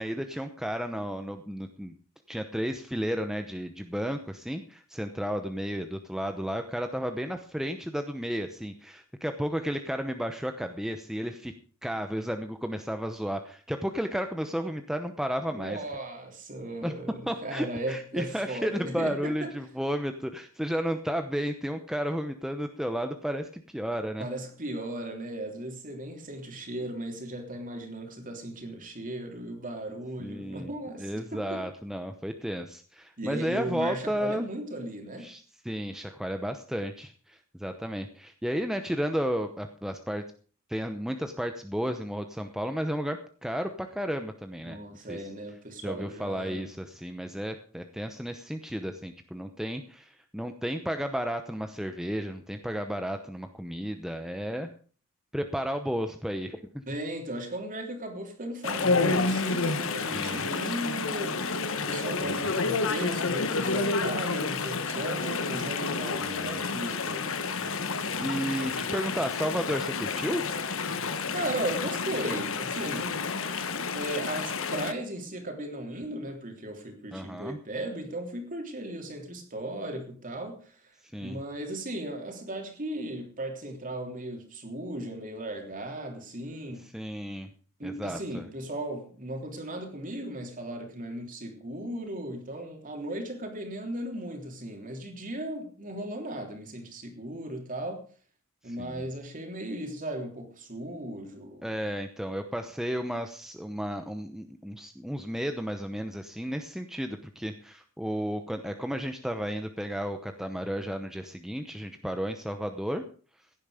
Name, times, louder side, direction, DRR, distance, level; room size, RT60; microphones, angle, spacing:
voice 1, 0.0-2.0 2.3-11.5 11.8-15.8 16.8-16.9 17.3-24.3 30.2-30.7 31.0-34.4 35.2-40.2 40.7-44.8 45.1-45.2 45.8-54.7 55.3-56.8 60.1-60.4 62.2-62.4 66.2-66.6 67.5-67.7 68.2-70.4 77.1-77.6 81.1-81.4 86.9-87.5 87.8-88.5 98.7-99.1 101.6-113.0, equal, ahead, 6 dB, 0.8 m, -33 dB
voice 2, 15.5-19.5 24.2-31.6 33.2-35.3 44.6-46.6 56.9-61.4 61.7-67.3 71.1-73.2 73.9-80.7 81.2-86.8 87.8-98.0 98.6-101.7, right 1 dB, 40° right, 4 dB, 3.4 m, -36 dB
Chatter / Stream, 58.6-74.9, left 4 dB, 65° left, 1.5 m, -30 dB
16.5 x 11.0 x 5.0 m, 0.41 s
head